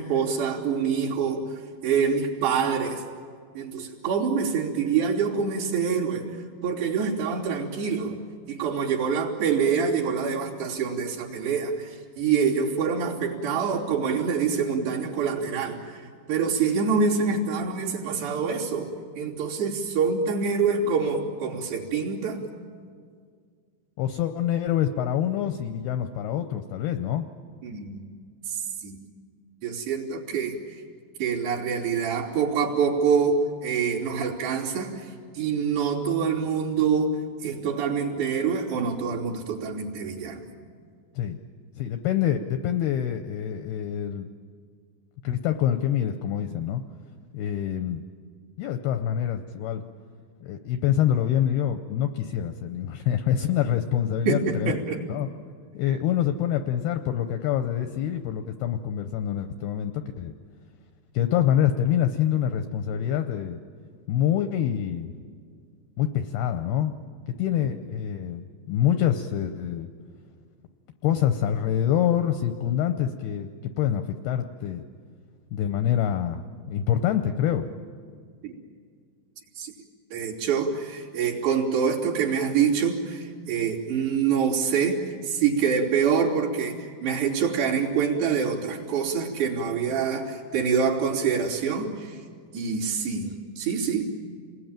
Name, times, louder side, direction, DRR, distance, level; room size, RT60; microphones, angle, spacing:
voice 1, 0.0-3.0 3.6-8.2 8.5-22.4 27.6-28.1 28.5-29.0 29.6-30.8 31.2-40.4 54.3-55.0 78.4-78.5 79.6-79.7 80.1-92.2 92.5-94.1, right 6 dB, 60° right, -6 dB, 5.2 m, -26 dB
voice 2, 24.0-27.3 41.2-41.4 41.8-44.3 45.2-46.8 47.3-48.0 48.6-49.8 50.4-54.7 55.1-55.3 55.7-60.3 61.1-63.6 64.1-65.1 66.0-66.9 67.4-69.9 71.0-73.5 73.8-74.8 75.5-77.7, left 10 dB, 80° left, 8 dB, 2.3 m, -26 dB
28.5 x 20.5 x 9.0 m, 2.1 s
omnidirectional pair, 5.4 m